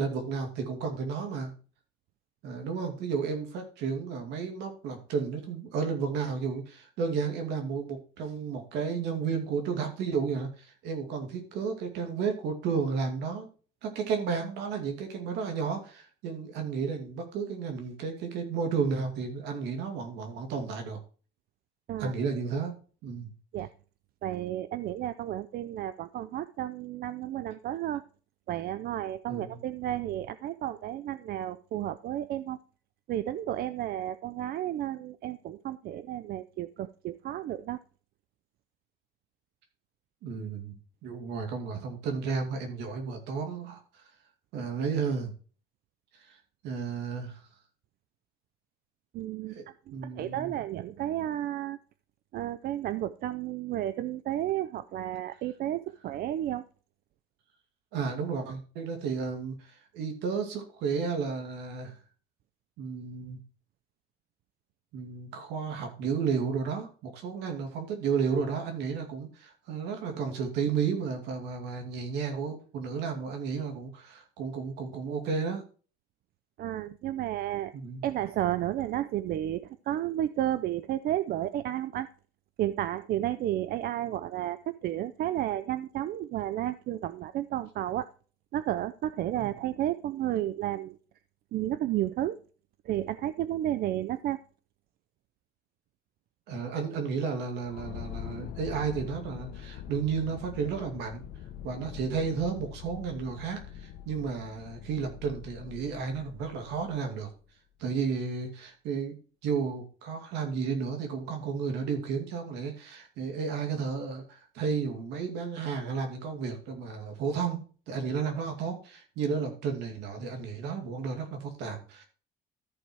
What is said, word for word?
lĩnh vực nào thì cũng cần tới nó mà, à, đúng không? Ví dụ em phát triển là máy móc, lập trình, nói chung ở lĩnh vực nào, ví dụ đơn giản em làm một, một trong một cái nhân viên của trường học, ví dụ như là em cũng cần thiết kế cái trang web của trường làm đó, đó cái căn bản đó là những cái căn bản rất là nhỏ, nhưng anh nghĩ rằng bất cứ cái ngành cái cái cái môi trường nào thì anh nghĩ nó vẫn vẫn vẫn tồn tại được. À. Anh nghĩ là như thế. Ừ. Dạ. Vậy anh nghĩ là công nghệ thông tin là vẫn còn hot trong năm đến mười năm tới hơn. Vậy ngoài công nghệ thông tin ra thì anh thấy còn cái ngành nào phù hợp với em không? Vì tính của em là con gái nên em cũng không thể nào mà chịu cực chịu khó được đâu. Ừ. Dù ngoài công nghệ thông tin ra mà em giỏi mà toán à, lấy à, à, ừ, anh, anh nghĩ tới là những cái uh, uh, cái lĩnh vực trong về kinh tế hoặc là y tế sức khỏe gì không? À đúng rồi, cái đó thì um, y tế sức khỏe là um, um, khoa học dữ liệu rồi đó, một số ngành là phân tích dữ liệu rồi đó, anh nghĩ là cũng rất là cần sự tỉ mỉ và và và, và nhẹ nhàng của phụ nữ làm, mà anh nghĩ là cũng cũng cũng cũng cũng ok đó. À, nhưng mà Ừ. em lại sợ nữa là nó sẽ bị có nguy cơ bị thay thế bởi a i không anh? Hiện tại hiện nay thì a i gọi là phát triển khá là nhanh chóng và lan truyền rộng rãi trên toàn cầu á. Nó có nó thể là thay thế con người làm rất là nhiều thứ. Thì anh thấy cái vấn đề này nó sao? À, anh anh nghĩ là là, là là là là a i thì nó là đương nhiên nó phát triển rất là mạnh và nó sẽ thay thế một số ngành nghề khác, nhưng mà khi lập trình thì anh nghĩ a i nó rất là khó để làm được, tại vì ừ, dù có làm gì đi nữa thì cũng có con người để điều khiển, chứ không lẽ ừ, a i có thể thay dùng máy bán hàng hay làm những công việc mà phổ thông thì anh nghĩ nó làm rất là tốt, như nó lập trình này nọ thì anh nghĩ đó là một vấn đề rất là phức tạp.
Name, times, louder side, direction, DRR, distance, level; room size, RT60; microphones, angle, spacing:
voice 1, 0.0-1.5 2.4-13.5 13.8-21.0 22.0-22.8 23.0-23.3 29.3-29.6 40.2-43.8 44.5-45.3 46.3-46.4 46.6-47.4 49.5-49.7 49.9-50.5 57.9-62.0 62.8-63.4 64.9-75.7 77.7-78.0 89.3-89.5 96.5-101.2 101.6-107.3 107.8-109.1 109.4-122.0, right 5 dB, 90° right, 4 dB, 2.6 m, -32 dB
voice 2, 24.2-28.0 28.5-32.6 33.1-37.8 49.1-49.6 49.9-51.8 52.3-56.7 76.6-77.7 78.0-82.1 82.6-88.1 88.5-91.0 91.5-92.4 92.8-94.4, right 12 dB, 65° right, 14 dB, 0.5 m, -32 dB
sound 1, 97.6-107.2, left 10 dB, 70° left, 0.9 m, -44 dB
13.5 x 4.7 x 4.6 m, 0.39 s
cardioid pair, 110°, 17 cm